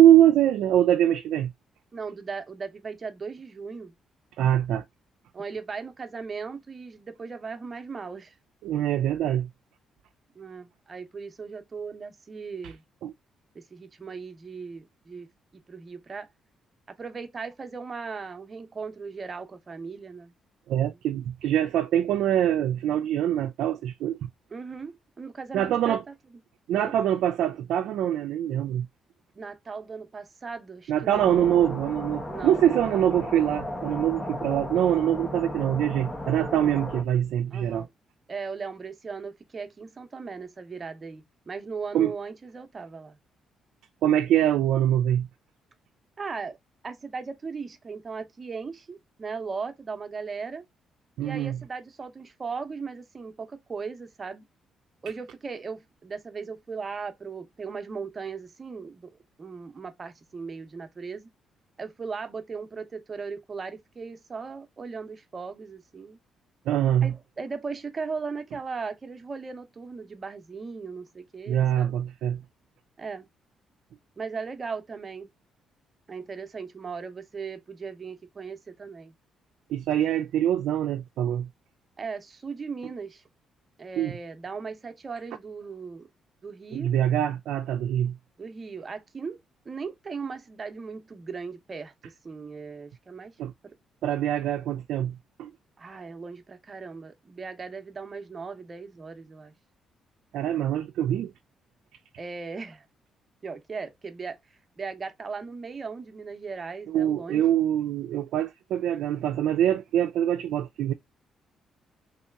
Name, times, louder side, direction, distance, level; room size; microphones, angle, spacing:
voice 1, 0.0-1.5 4.4-4.8 8.6-9.5 13.0-13.1 20.7-24.3 25.5-26.0 26.7-28.9 30.9-37.9 41.9-42.1 44.0-45.3 51.2-51.6 66.7-67.1 71.5-72.4 79.7-81.5 84.0-84.2 86.7-88.2 93.4-93.5 94.0-95.5 100.3-101.3 106.9-110.9, right 11 dB, 85° right, 0.3 m, -24 dB
voice 2, 1.9-3.9 5.3-8.3 10.3-12.8 13.5-15.3 15.5-16.3 16.9-20.3 20.7-21.0 24.5-26.1 26.7-26.9 29.3-31.3 31.6-31.7 32.3-33.0 37.5-37.9 38.3-43.2 46.2-46.6 46.8-50.6 51.2-54.5 55.0-61.3 61.8-66.2 67.0-72.0 73.0-73.3 74.2-75.3 76.1-79.1 82.0-83.2 83.8-86.1 86.4-86.9 88.4-93.4 93.6-93.7 95.8-99.5 102.2-102.9 103.4-107.5, right 5 dB, 35° right, 0.7 m, -38 dB
sound 1, 31.1-37.0, left 1 dB, 25° left, 0.8 m, -35 dB
3.1 x 2.9 x 3.4 m
cardioid pair, 90°, 0 cm